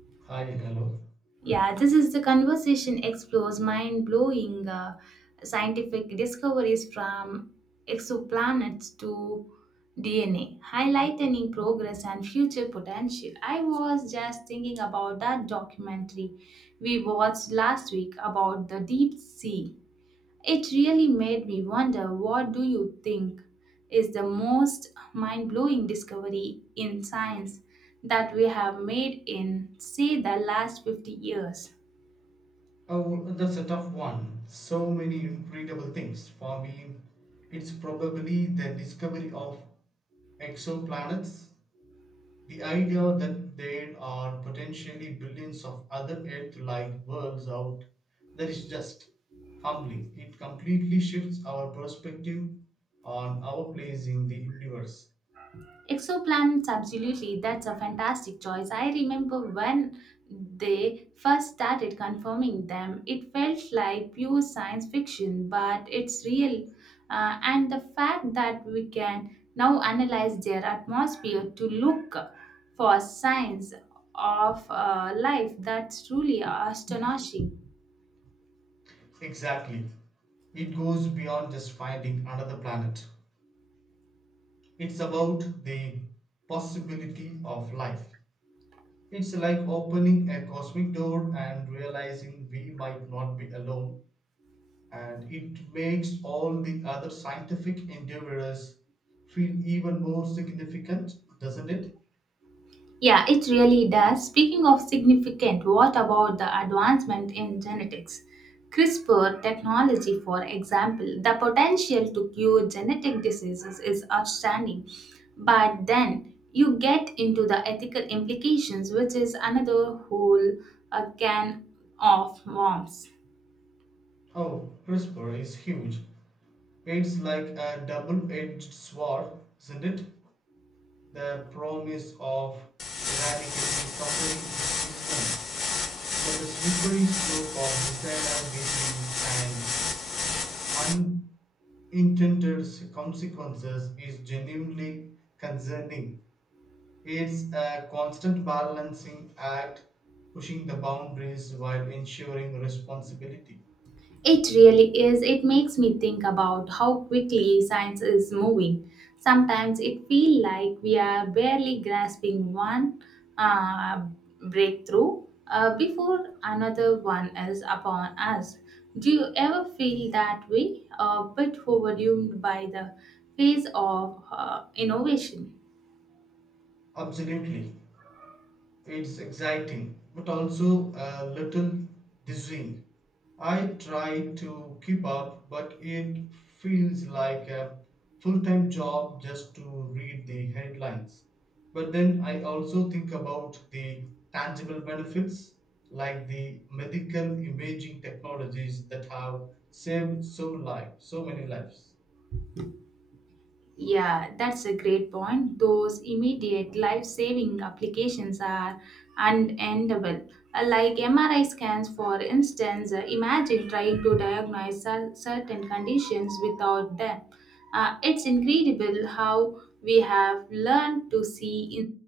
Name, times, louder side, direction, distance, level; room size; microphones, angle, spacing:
voice 1, 0.2-1.0 32.9-37.1 37.5-39.7 40.4-41.5 42.5-47.8 48.3-49.1 49.6-52.6 53.0-55.1 76.9-77.1 78.9-80.0 80.5-83.1 84.8-86.1 86.5-88.1 89.1-94.0 94.9-98.7 99.3-101.9 124.3-126.1 126.8-130.2 131.1-132.7 133.0-135.6 136.2-139.7 140.7-141.3 141.9-145.1 145.4-146.2 147.0-149.8 150.3-153.6 176.9-177.8 178.9-182.0 182.3-182.8 183.4-187.8 188.2-191.2 191.7-195.5 195.9-201.9, right 2 dB, 30° right, 0.7 m, -32 dB
voice 2, 1.4-4.9 5.4-7.4 7.9-8.7 9.0-9.4 10.0-16.3 16.8-19.1 19.4-19.7 20.4-23.3 23.9-24.8 25.1-26.5 26.8-27.5 28.0-29.6 30.0-31.7 55.9-59.9 60.3-60.9 61.2-66.6 67.1-69.2 69.6-72.2 72.8-73.7 74.1-77.5 103.0-108.0 108.7-115.0 115.4-116.2 116.5-120.5 120.9-121.5 122.0-122.8 154.2-158.8 159.3-162.9 163.4-164.1 164.4-165.1 165.5-170.7 171.0-172.9 173.4-175.5 202.6-202.7 203.8-208.7 209.2-210.2 210.5-217.2 217.7-219.5 219.8-221.8, right 4 dB, 65° right, 0.7 m, -25 dB
sound 1, 132.8-140.9, left 4 dB, 65° left, 0.9 m, -31 dB
2.7 x 2.3 x 3.1 m
cardioid pair, 90°, 0 cm